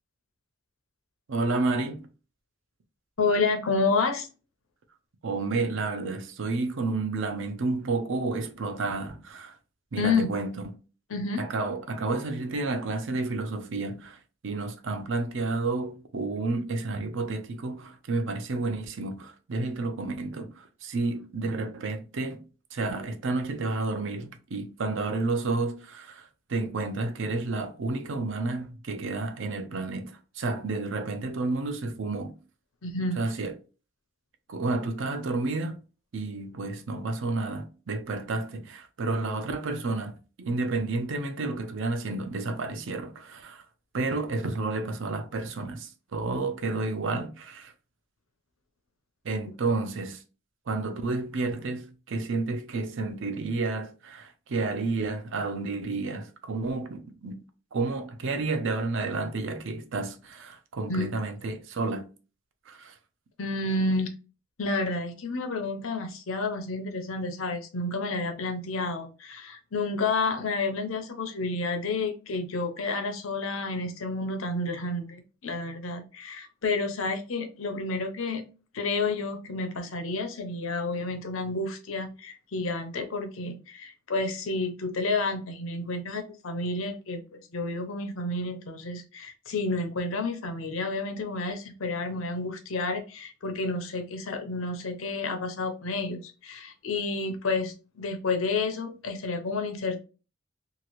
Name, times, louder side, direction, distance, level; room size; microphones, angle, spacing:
voice 1, 1.3-2.1 5.2-9.6 9.9-10.7 11.4-14.2 14.4-22.4 22.7-32.3 33.2-33.5 34.5-35.8 36.1-43.6 43.9-47.7 49.2-50.2 50.7-57.4 57.7-62.1 62.7-62.9, right 3 dB, 65° right, 0.5 m, -31 dB
voice 2, 3.2-4.3 10.0-10.3 11.1-11.5 32.8-33.2 60.9-61.1 63.4-64.1 64.6-78.4 78.7-100.0, left 3 dB, 85° left, 0.7 m, -30 dB
2.9 x 2.4 x 3.0 m
head